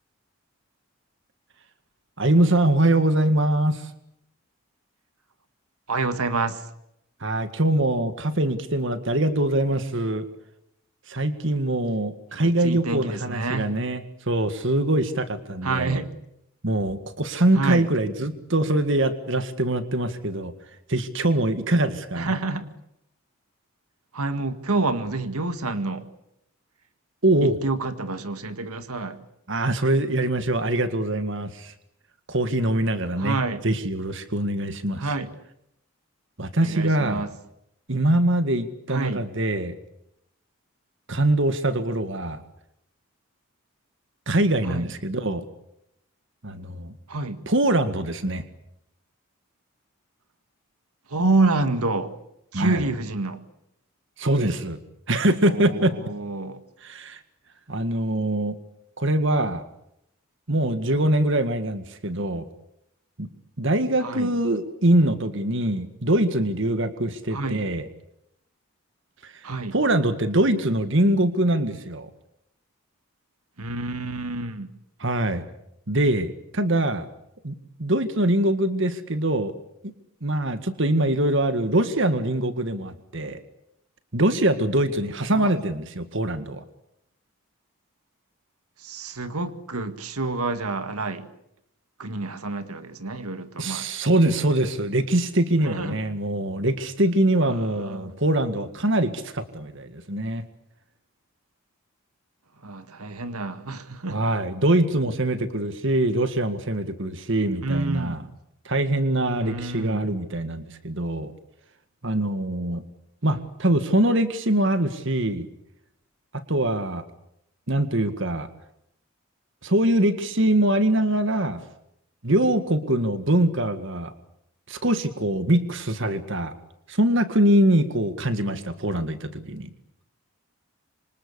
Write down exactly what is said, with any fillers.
あゆむさん、おはようございます。おはようございます。はい、今日もカフェに来てもらってありがとうございます。最近もう海外いい旅行の天気です話がね。ね、そう、すごいしたかったんで、はい。もうここ3はい。回くらいずっとそれでやらせてもらってますけど、ぜひ今日もいかがですか？はい、もう今日はもうぜひりょうさんのおお、行ってよかった場所を教えてください。ああ、それやりましょう。ありがとうございます。コーヒー飲みながらね、はい。ぜひよろしくお願いします。はい。お願いしま私がす。今まで行った中はい。で感動したところは、海外なはい。んですけど、あの、はい。ポーランドですね。ポーランド、キューリーはい。夫人の。そうです。おお。あの、これはもうじゅうごねんぐらい前なんですけど、大はい。学院の時にドイツに留学してはい。て、はい。ポーランドってドイツの隣国なんですよ。うーん。はい。で、ただ、ドイツの隣国ですけど、いまあ、ちょっと今いろいろあるロシアの隣国でもあって、ロシアとドイツに挟まれてるんですよ、ポーランドは。すごく気性がじゃあ荒い国に挟まれてるわけですね。いろいろと。まそうです、そうです。歴史的にはね、あ。もう、歴史的にはもう、あポーランドはかなりきつかったみたいですね。ーあー、大変だ。はい。ドイツも攻めてくるし、ロシアも攻めてくるし、みうたいん。な、大変うな歴史があるん。みたいなんですけど、あの、まあ、多分その歴史もあるし、あとは、なんというか、そういう歴史もありながら、両国の文化が少しこうミックスされた、そんな国にこう感じました、ポーランド行った時に。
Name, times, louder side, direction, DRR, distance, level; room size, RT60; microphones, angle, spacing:
voice 1, 2.2-3.9 7.2-10.3 11.1-14.0 14.3-16.0 16.6-20.5 20.9-22.3 27.2-27.6 29.5-31.7 32.3-33.4 33.6-35.1 36.4-37.2 37.9-39.8 41.1-42.4 44.3-45.4 46.4-47.0 47.5-48.4 52.5-52.9 54.2-54.8 55.1-56.0 56.8-57.2 57.7-58.6 59.0-59.6 60.5-62.5 63.2-63.3 63.6-67.9 69.2-69.3 69.7-72.1 75.0-75.5 75.9-77.1 77.4-79.5 79.8-79.9 80.2-83.4 84.1-86.6 93.6-100.4 104.1-108.2 108.7-111.3 112.0-112.8 113.2-115.5 116.3-117.0 117.7-118.5 119.6-121.6 122.2-124.1 124.7-126.5 126.9-129.7, right 1 dB, 55° right, 10 dB, 1.9 m, -23 dB
voice 2, 5.9-6.7 12.3-13.7 15.6-16.1 17.5-17.9 22.2-22.7 24.1-26.1 27.4-29.2 33.2-33.6 35.0-35.3 36.6-37.3 38.9-39.2 44.6-44.9 47.1-47.4 51.1-52.1 52.5-53.4 55.5-56.6 64.0-64.3 67.3-67.6 69.4-69.7 73.6-74.7 85.3-85.5 88.8-91.3 92.0-93.9 95.6-96.0 97.5-98.1 102.6-104.2 107.6-108.2 109.4-110.1 113.3-113.4, right 3 dB, 85° right, 10 dB, 1.9 m, -28 dB
27.0 x 25.5 x 8.3 m, 0.79 s
head